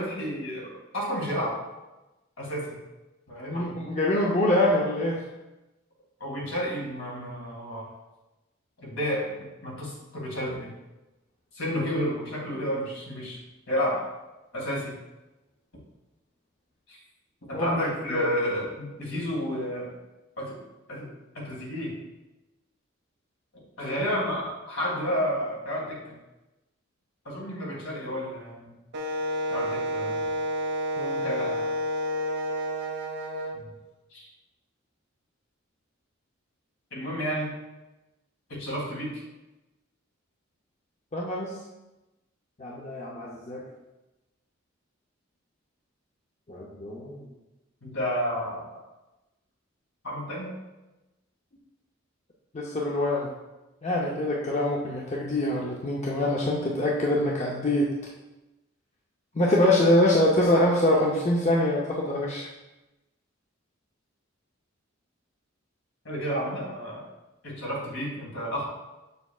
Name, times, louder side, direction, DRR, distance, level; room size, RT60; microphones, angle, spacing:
voice 1, 0.0-1.6 2.4-2.8 3.3-3.8 6.2-7.9 8.8-10.7 11.5-13.4 13.7-14.0 14.5-14.9 16.9-17.0 17.5-19.9 20.4-20.6 20.9-22.0 23.8-26.1 27.3-28.7 29.5-30.2 31.2-31.7 33.6-33.7 34.1-34.3 36.9-37.5 38.5-39.2 47.8-48.6 50.0-50.5 66.0-67.1 67.4-68.6, equal, 70° left, -3 dB, 2.2 m, -31 dB
voice 2, 3.5-5.2 17.5-17.8 18.1-18.3 23.8-23.9 31.0-31.2 41.1-41.6 42.6-43.7 46.5-47.2 52.5-53.3 53.8-57.9 59.3-62.5, left 1 dB, 35° left, -3 dB, 0.7 m, -24 dB
Wind instrument woodwind instrument, 28.9-33.6, equal, 60° right, 0.6 m, -30 dB
7.0 x 6.6 x 2.4 m, 1.0 s
head